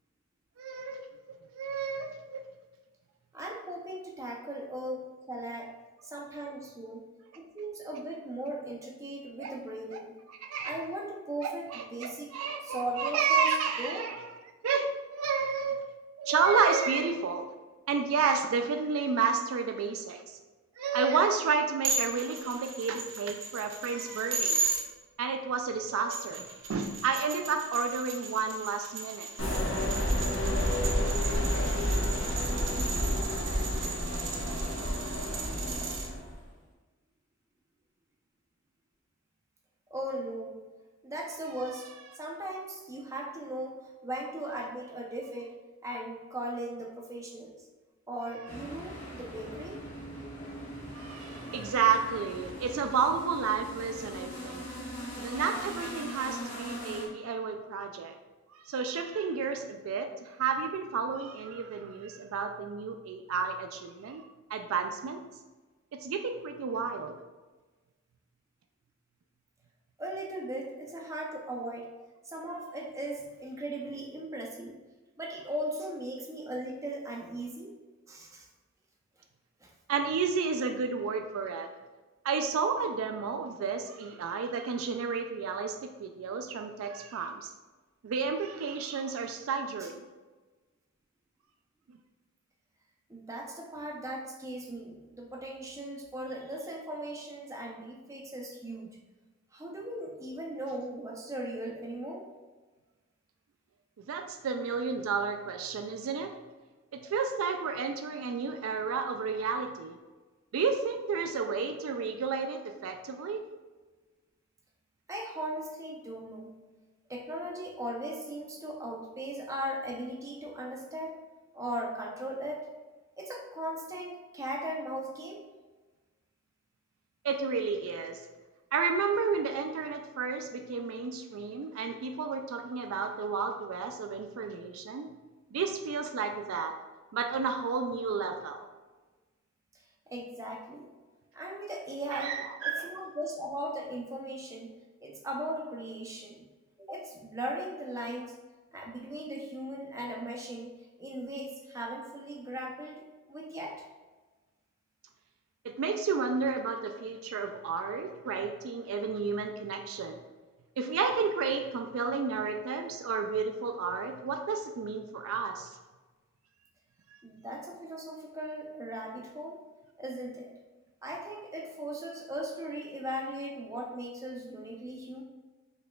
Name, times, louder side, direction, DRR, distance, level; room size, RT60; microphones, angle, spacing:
voice 1, 0.6-1.0 1.5-2.4 9.4-9.5 9.9-10.0 10.3-10.7 11.4-14.3 14.6-15.8 16.2-17.5 17.9-20.2 20.8-24.6 25.2-29.3 50.9-54.7 55.2-58.1 58.7-65.2 66.0-67.1 79.9-81.7 82.2-87.5 88.0-90.0 104.1-106.3 106.9-110.0 110.5-113.4 127.2-128.2 128.7-135.1 135.5-136.8 137.1-138.7 142.1-142.9 155.6-160.2 160.8-165.8, right 5 dB, 80° right, 6 dB, 0.4 m, -31 dB
voice 2, 3.3-5.7 6.0-7.1 7.3-10.1 10.6-12.3 12.6-14.0 39.9-40.6 41.0-45.5 45.8-47.7 48.1-49.8 70.0-71.9 72.3-74.7 75.2-77.7 78.1-78.5 79.6-79.7 89.8-89.9 93.1-99.0 99.5-102.3 115.1-116.5 117.1-121.2 121.5-122.7 123.2-125.4 140.1-140.9 141.3-142.3 142.6-144.7 145.0-146.4 146.8-148.3 148.7-150.7 151.0-153.0 153.3-153.8 167.2-169.6 170.0-170.5 171.0-175.2, right 1 dB, 15° right, 0 dB, 0.6 m, -38 dB
sound 1, 21.8-24.8 25.9-36.1, right 4 dB, 60° right, 0.8 m, -36 dB
sound 2, 29.4-36.3, equal, 85° left, 1.2 m, -30 dB
sound 3, 48.5-57.1, equal, 35° left, 1.3 m, -41 dB
5.4 x 4.2 x 2.3 m, 1.3 s
head